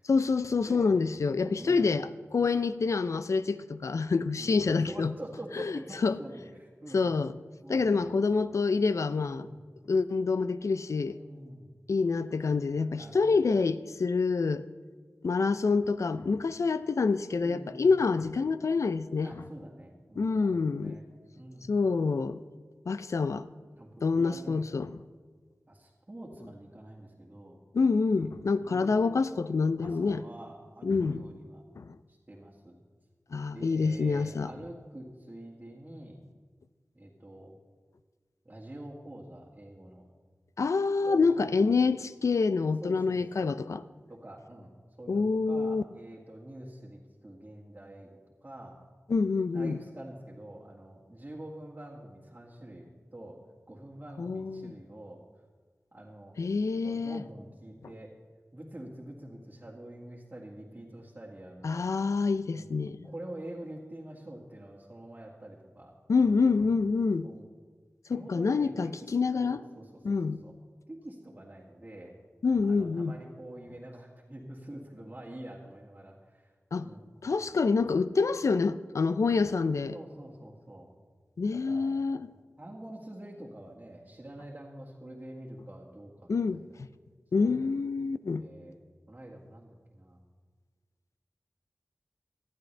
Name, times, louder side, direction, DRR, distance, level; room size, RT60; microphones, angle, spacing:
voice 1, 0.0-5.1 5.6-5.7 6.0-6.2 6.9-7.3 7.7-9.5 9.9-11.2 11.9-14.7 15.2-19.3 20.2-21.0 21.7-22.4 22.9-23.5 24.0-24.9 27.7-30.2 30.8-31.2 31.8-32.0 33.3-34.5 40.6-43.8 45.1-45.8 49.1-49.8 54.2-54.7 56.4-57.2 61.6-63.1 66.1-67.3 68.1-69.6 70.0-70.4 72.4-73.1 76.7-76.9 77.2-80.0 81.4-82.3 86.3-86.9 87.3-88.4, left 4 dB, 75° left, 14 dB, 0.4 m, -27 dB
voice 2, 0.7-1.0 1.3-2.0 4.3-7.1 7.6-8.1 9.1-9.6 11.0-11.8 12.9-13.2 17.4-17.9 19.2-21.0 21.3-21.8 23.8-24.7 25.7-27.6 28.1-28.3 28.6-31.6 32.1-32.8 33.5-36.2 36.9-37.6 38.5-40.0 41.0-41.2 41.6-41.8 42.8-43.5 44.1-48.8 49.5-53.4 53.7-55.2 55.9-56.4 56.8-58.2 58.5-61.9 62.5-62.7 63.0-66.4 67.2-67.5 68.1-70.2 70.4-70.5 70.9-72.2 72.7-77.1 79.9-80.9 81.5-86.7 87.4-87.6 88.3-88.8 89.1-90.2, right 1 dB, 30° right, -5 dB, 2.0 m, -46 dB
18.5 x 11.5 x 3.3 m, 1.5 s
wide cardioid pair, 45°, 5 cm